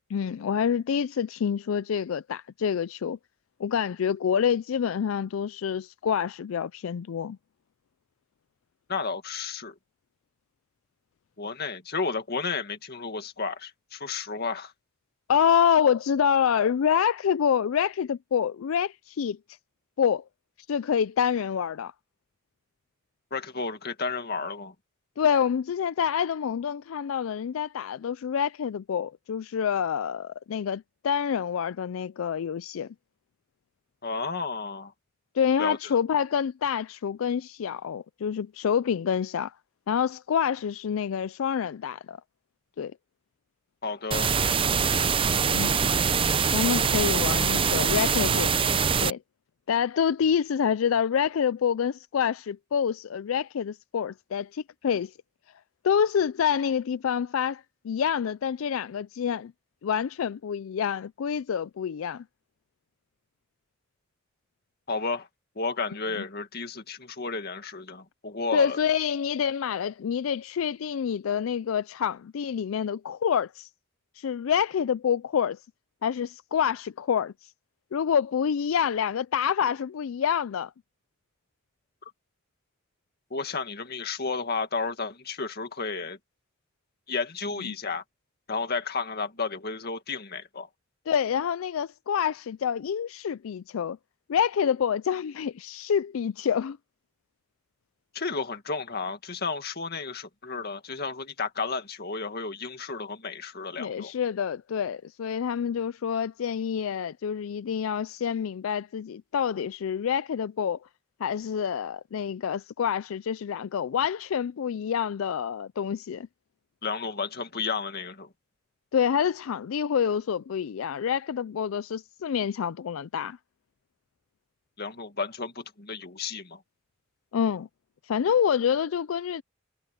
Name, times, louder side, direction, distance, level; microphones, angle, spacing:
voice 1, 0.1-3.2 3.6-7.4 15.3-19.6 20.0-20.2 20.7-21.9 25.2-32.9 35.3-39.5 39.9-42.2 42.8-42.9 45.5-45.7 46.5-48.5 49.0-49.2 49.7-55.2 55.8-59.5 59.8-62.2 66.2-66.3 68.5-73.7 74.2-75.6 76.0-77.5 77.9-80.7 87.5-87.7 91.1-94.0 94.3-96.8 103.8-110.8 111.2-116.3 118.9-123.4 127.3-127.7 128.0-129.4, left 8 dB, 80° left, 0.4 m, -27 dB
voice 2, 8.9-9.7 11.4-14.7 23.3-24.7 34.0-34.9 35.6-35.9 43.8-44.4 64.9-65.3 65.6-68.8 83.3-86.2 87.1-88.0 88.5-90.7 98.1-104.1 116.8-118.3 124.8-126.6, left 4 dB, 50° left, 2.0 m, -32 dB
sound 1, 44.1-49.1, right 6 dB, 25° right, 0.5 m, -23 dB
head